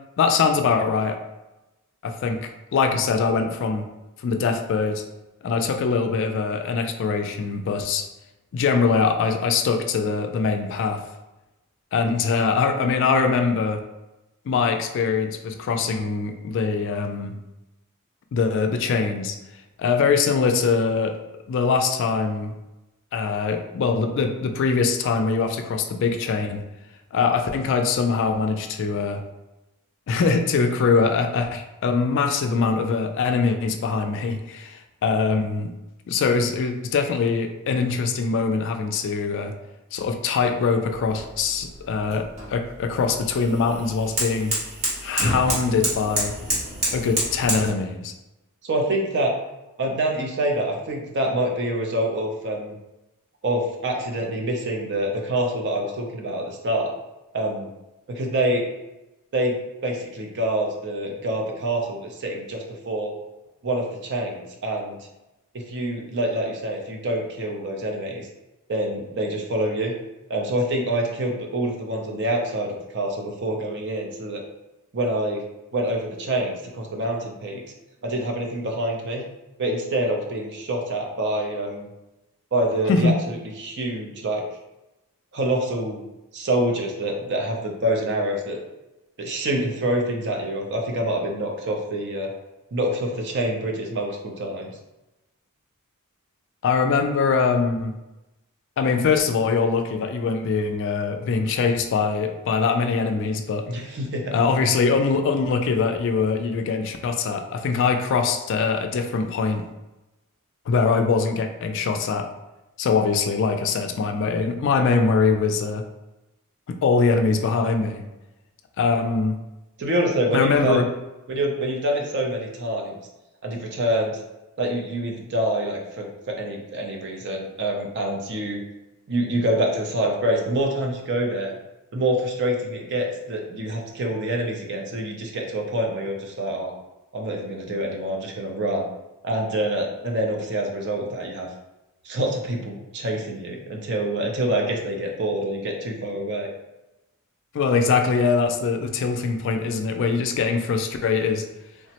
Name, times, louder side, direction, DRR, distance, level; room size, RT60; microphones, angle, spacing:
voice 1, 0.2-1.2 2.0-3.9 4.2-5.0 5.4-8.1 8.5-11.0 11.9-13.8 14.5-17.4 18.3-19.4 19.8-21.2 21.5-22.5 23.1-26.6 27.1-29.2 30.1-35.7 36.1-39.5 39.9-44.5 45.0-46.3 46.9-48.1 82.9-83.1 96.6-97.9 98.8-103.7 104.3-109.6 110.7-112.3 112.8-115.8 116.7-118.0 118.8-119.4 120.3-120.9 147.5-151.4, left 5 dB, 55° left, 5 dB, 0.3 m, -22 dB
sound 1, 40.9-47.7, right 1 dB, 30° right, 0.9 m, -29 dB
voice 2, 48.6-49.3 49.8-52.7 53.4-56.9 57.3-57.7 58.1-58.6 59.3-59.5 59.8-63.1 63.6-65.0 65.5-68.3 68.7-69.9 70.3-74.4 74.9-75.4 75.7-77.6 78.0-79.2 79.6-81.9 82.5-84.4 85.3-86.0 86.3-88.6 89.2-92.3 92.7-94.7 103.7-104.3 119.8-120.8 121.3-123.0 123.4-124.2 124.6-128.6 129.1-131.5 131.9-136.7 137.1-138.9 139.2-141.5 142.0-146.5, right 1 dB, 50° right, 1 dB, 0.5 m, -26 dB
3.3 x 2.0 x 2.8 m, 0.98 s
head